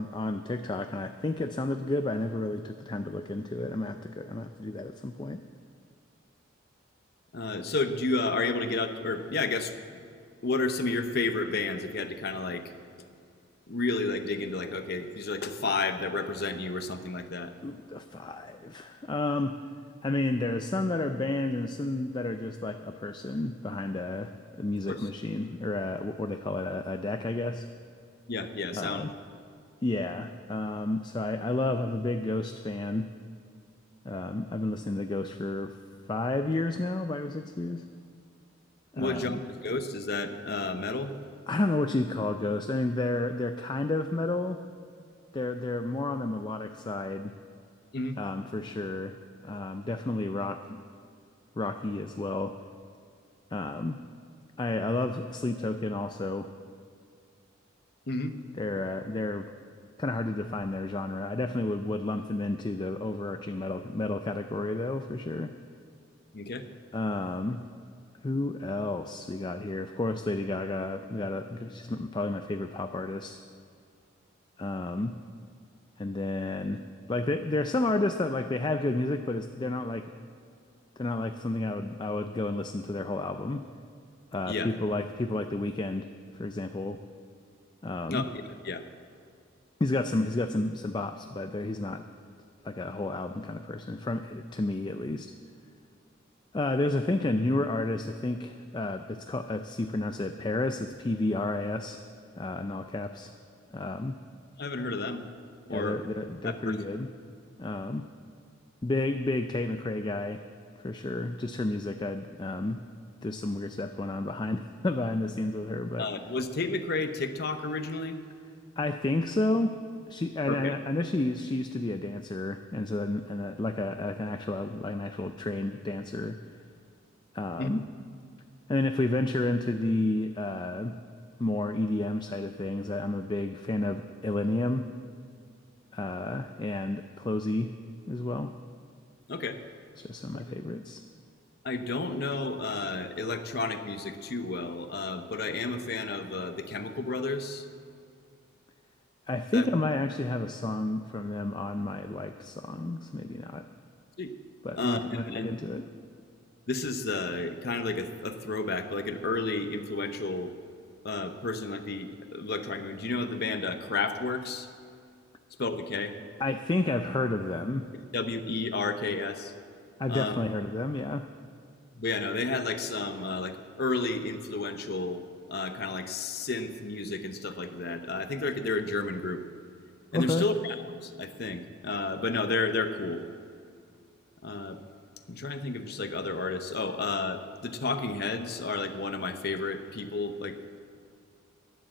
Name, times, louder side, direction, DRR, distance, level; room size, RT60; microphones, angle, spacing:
voice 1, 0.0-5.4 17.6-19.6 20.0-24.3 24.6-27.7 28.7-29.1 29.8-33.1 34.0-35.8 36.1-37.9 38.9-39.4 41.5-44.6 45.3-47.3 48.2-49.2 49.4-50.8 51.6-52.6 53.5-54.0 54.6-56.5 58.6-59.5 60.0-65.5 66.9-67.6 68.2-73.4 74.6-75.2 76.0-76.8 77.1-80.1 81.0-83.6 84.3-86.1 86.4-87.0 87.8-88.3 89.8-92.0 92.6-95.3 96.5-102.0 102.4-103.3 103.7-104.2 105.7-107.1 107.6-108.1 108.8-110.4 110.8-112.8 113.2-116.1 118.8-119.8 120.1-126.4 127.3-127.9 128.7-131.0 131.4-134.9 135.9-137.7 138.1-138.5 140.0-141.0 149.3-153.7 154.6-155.8 166.4-167.8 170.0-171.2 180.1-180.5, left 2 dB, 25° left, 8 dB, 0.4 m, -31 dB
voice 2, 7.3-9.7 10.4-12.7 13.7-17.5 24.9-25.1 28.3-29.1 39.0-41.2 47.9-48.2 58.1-58.4 66.3-66.7 84.5-84.7 88.1-88.8 104.6-105.2 105.7-106.0 106.4-106.9 116.0-118.2 120.5-120.7 127.6-127.7 139.3-139.6 141.6-147.7 149.5-149.7 154.2-154.3 154.7-155.6 156.7-160.5 161.0-164.7 165.6-166.2 168.1-169.5 170.1-170.4 172.0-179.4 180.1-183.2 184.4-184.8 185.3-190.6, left 3 dB, 55° left, 9 dB, 0.8 m, -31 dB
11.5 x 10.5 x 7.6 m, 2.3 s
head